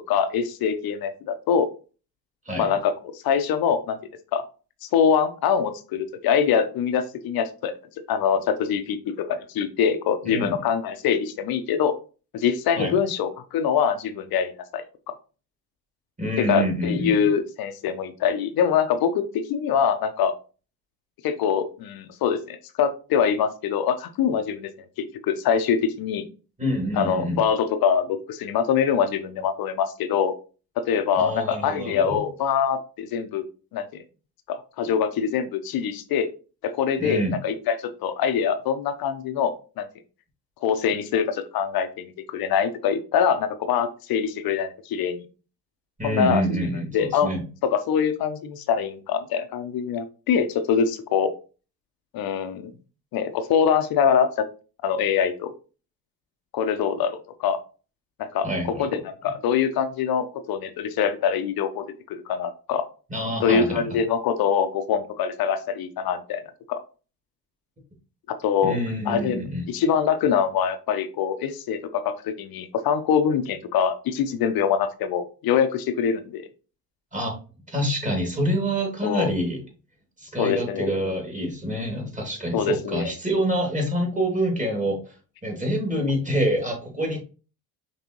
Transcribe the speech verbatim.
とかエッセイ系のやつだと、はい、まあなんかこう最初のなんていうんですか、草案案を作るとき、アイデア生み出すときにはちょっとあのチャット ジーピーティー とかに聞いてこう自分の考え整理してもいいけど、うん、実際に文章を書くのは自分でやりなさいとか、はい、てかっていう先生もいたり、でもなんか僕的にはなんか結構、うん、そうですね、使ってはいますけど、あ、書くのは自分ですね、結局最終的に、あのワードとかドックスにまとめるのは自分でまとめますけど、例えばなんかアイデアをバーって全部なんていうんですか、箇条書きで全部指示して、これでなんか一回ちょっとアイデアどんな感じのなんていう構成にするかちょっと考えてみてくれないとか言ったら、なんかこうバーって整理してくれないと綺麗に。そんな自分で、あ、とかそういう感じにしたらいいんかみたいな感じになって、ちょっとずつこう、うん、ね、こう相談しながら、あの エーアイ と、これどうだろうとか、なんか、ここでなんか、どういう感じのことをネットで調べたらいい情報出てくるかなとか、どういう感じのことをご本とかで探したらいいかなみたいなとか。あと、あれ、一番楽なのはやっぱりこう、エッセイとか書くときに、参考文献とかいちいち全部読まなくても要約してくれるんで。あ、確かに、それはかなり使い勝手がいいですね。確かに、そうですね。必要な、ね、参考文献を、ね、全部見て、あ、ここに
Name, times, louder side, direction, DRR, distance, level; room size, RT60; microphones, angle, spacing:
voice 1, 0.1-1.7 2.6-4.0 4.3-4.4 4.9-7.7 8.1-11.9 12.3-14.8 16.4-20.3 21.2-24.7 25.3-26.2 27.0-30.3 30.8-33.5 33.7-34.0 34.5-36.3 36.6-39.9 40.6-45.2 46.0-46.4 46.9-47.3 47.6-51.3 52.1-52.7 53.1-54.5 54.8-55.5 56.5-57.6 58.2-62.8 63.4-66.4 66.7-66.8 68.4-68.8 69.1-76.5 79.0-79.3 80.4-80.9 82.5-83.1, left 7 dB, 60° left, 9 dB, 0.9 m, -24 dB
voice 2, 10.2-10.6 12.8-13.0 16.2-17.2 26.6-27.4 31.1-32.2 37.0-37.4 46.0-47.4 58.4-58.9 63.1-63.9 68.6-69.7 77.1-77.3 77.7-79.6 80.2-85.1 85.4-87.2, equal, 20° right, 0 dB, 2.6 m, -26 dB
5.3 x 3.2 x 3.0 m, 0.36 s
supercardioid pair, 75°, 41 cm